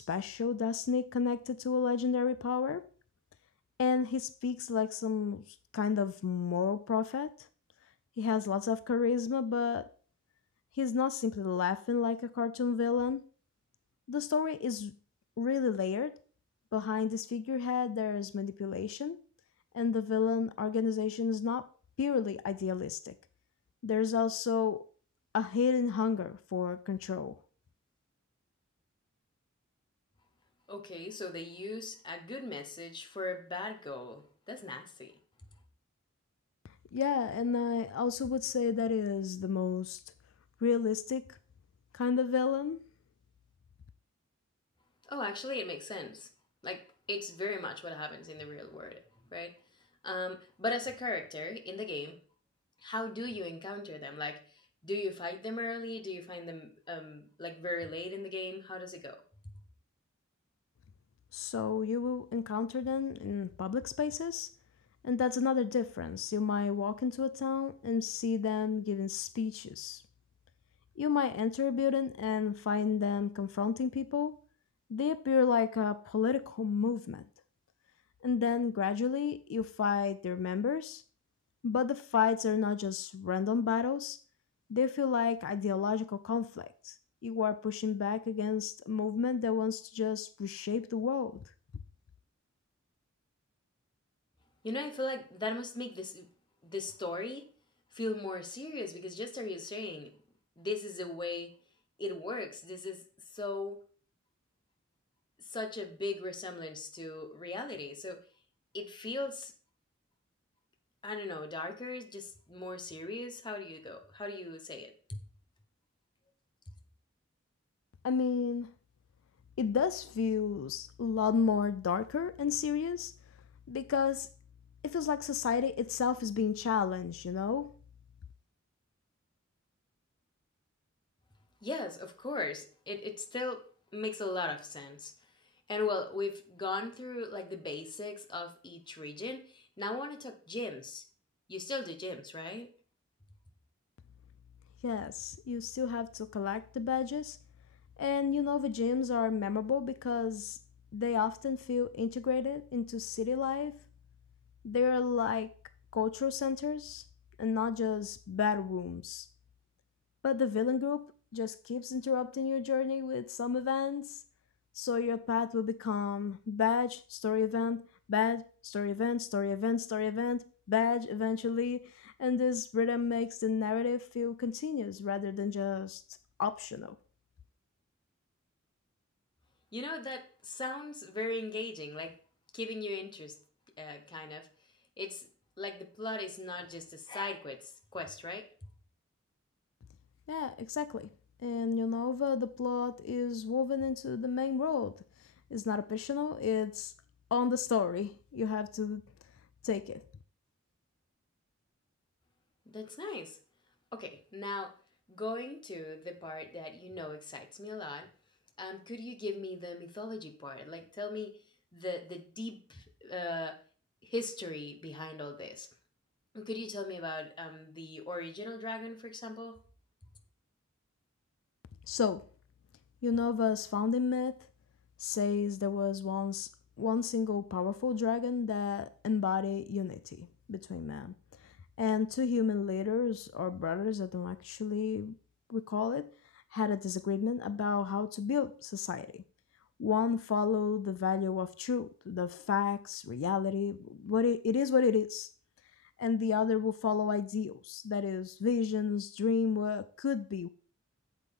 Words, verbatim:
special destiny connected to a legendary power, and he speaks like some kind of moral prophet. He has lots of charisma, but he's not simply laughing like a cartoon villain. The story is really layered. Behind this figurehead, there's manipulation, and the villain organization is not purely idealistic. There's also a hidden hunger for control. Okay, so they use a good message for a bad goal. That's nasty. Yeah, and I also would say that is the most realistic kind of villain. Oh, actually, it makes sense. Like, it's very much what happens in the real world, right? Um, but as a character in the game, how do you encounter them? Like, do you fight them early? Do you find them um, like very late in the game? How does it go? So you will encounter them in public spaces, and that's another difference. You might walk into a town and see them giving speeches. You might enter a building and find them confronting people. They appear like a political movement. And then gradually you fight their members. But the fights are not just random battles, they feel like ideological conflicts. You are pushing back against a movement that wants to just reshape the world. You know, I feel like that must make this this story feel more serious because just as you're saying, this is the way it works. This is so such a big resemblance to reality. So it feels, I don't know, darker, just more serious. How do you go? How do you say it? I mean, it does feels a lot more darker and serious because it feels like society itself is being challenged, you know? Yes, of course. It, it still makes a lot of sense. And well, we've gone through like the basics of each region. Now I want to talk gyms. You still do gyms, right? Yes, you still have to collect the badges. And you know, the gyms are memorable because they often feel integrated into city life. They're like cultural centers and not just bedrooms. But the villain group just keeps interrupting your journey with some events. So your path will become badge, story event, badge, story event, story event, story event, badge eventually. And this rhythm makes the narrative feel continuous rather than just optional. You know, that sounds very engaging, like keeping your interest, uh, kind of. It's like the plot is not just a side quest, quest, right? Yeah, exactly. And you know, the, the plot is woven into the main world. It's not optional, it's on the story. You have to take it. That's nice. Okay, now going to the part that you know excites me a lot. Um, could you give me the mythology part? Like, tell me the the deep uh, history behind all this. Could you tell me about um, the original dragon, for example? So, Unova's founding myth says there was once one single powerful dragon that embodied unity between men. And two human leaders, or brothers, I don't actually recall it, had a disagreement about how to build society. One followed the value of truth, the facts, reality, what it, it is what it is. And the other will follow ideals, that is, visions, dream what could be.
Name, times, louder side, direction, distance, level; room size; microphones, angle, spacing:
voice 1, 0.0-2.8 3.8-5.4 5.7-7.3 8.2-9.9 10.8-13.2 14.1-14.9 15.4-16.1 16.7-19.2 19.7-21.7 22.0-23.1 23.8-24.9 25.3-27.3 36.9-40.0 40.6-41.3 41.9-42.8 61.3-64.5 65.0-70.0 71.0-74.3 74.9-77.2 78.2-81.0 81.6-84.2 84.7-87.0 87.2-91.4 118.0-118.7 119.6-123.1 123.7-124.3 124.8-127.7 144.8-147.4 148.0-150.6 150.9-153.8 154.6-155.5 155.9-157.0 157.4-159.3 160.2-161.1 161.3-164.2 164.8-176.0 176.4-176.9 190.3-191.1 191.4-195.0 195.5-196.9 197.3-199.0 199.6-200.0 221.9-222.2 223.0-224.4 225.0-226.5 226.8-231.1 231.8-235.1 235.5-236.1 236.5-239.2 239.8-245.3 246.0-250.5, left 6 dB, 75° left, 0.4 m, -31 dB
voice 2, 30.7-35.1 45.0-46.3 46.6-49.0 49.3-49.5 50.0-52.2 52.8-54.4 54.8-59.2 94.6-96.3 96.6-97.5 97.9-100.1 100.6-101.5 102.0-103.0 103.3-103.9 105.5-108.2 108.7-109.5 111.0-115.2 131.6-133.6 133.9-135.1 135.7-141.0 141.5-142.7 179.7-182.1 182.5-183.3 183.8-184.5 185.0-185.3 185.6-188.5 202.7-203.4 203.9-204.7 205.1-208.1 208.6-211.4 211.7-213.6 214.0-215.7 216.3-219.6, left 2 dB, 25° left, 1.1 m, -39 dB
8.2 x 7.7 x 3.6 m
head